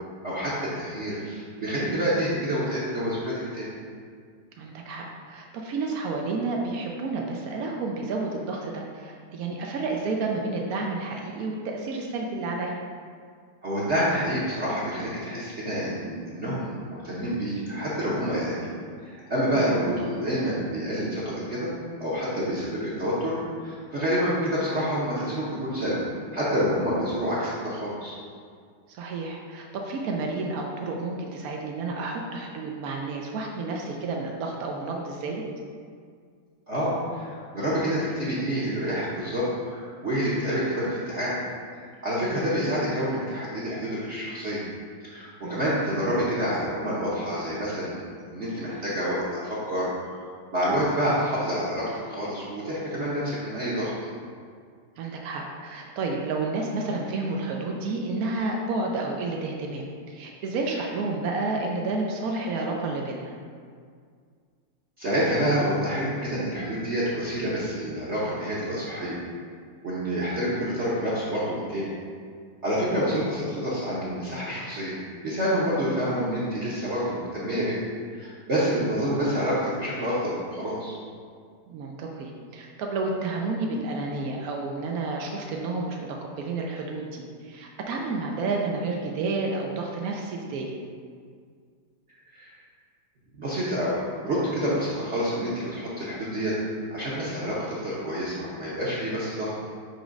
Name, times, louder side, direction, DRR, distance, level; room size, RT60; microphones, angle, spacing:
voice 1, 0.2-3.7 13.6-18.7 19.0-21.7 22.0-26.0 26.3-28.1 36.7-41.4 41.7-44.6 45.0-49.9 50.5-53.9 65.0-69.2 69.8-71.9 72.6-74.9 75.2-77.8 78.1-80.9 92.3-92.5 93.4-96.6 96.9-99.5, equal, 50° right, -8 dB, 0.8 m, -28 dB
voice 2, 4.6-12.8 19.5-19.7 28.9-35.4 45.4-45.7 55.0-63.3 72.9-73.1 81.7-90.7, right 3 dB, 85° right, 0 dB, 0.7 m, -30 dB
6.1 x 3.1 x 5.0 m, 2.1 s
omnidirectional pair, 2.2 m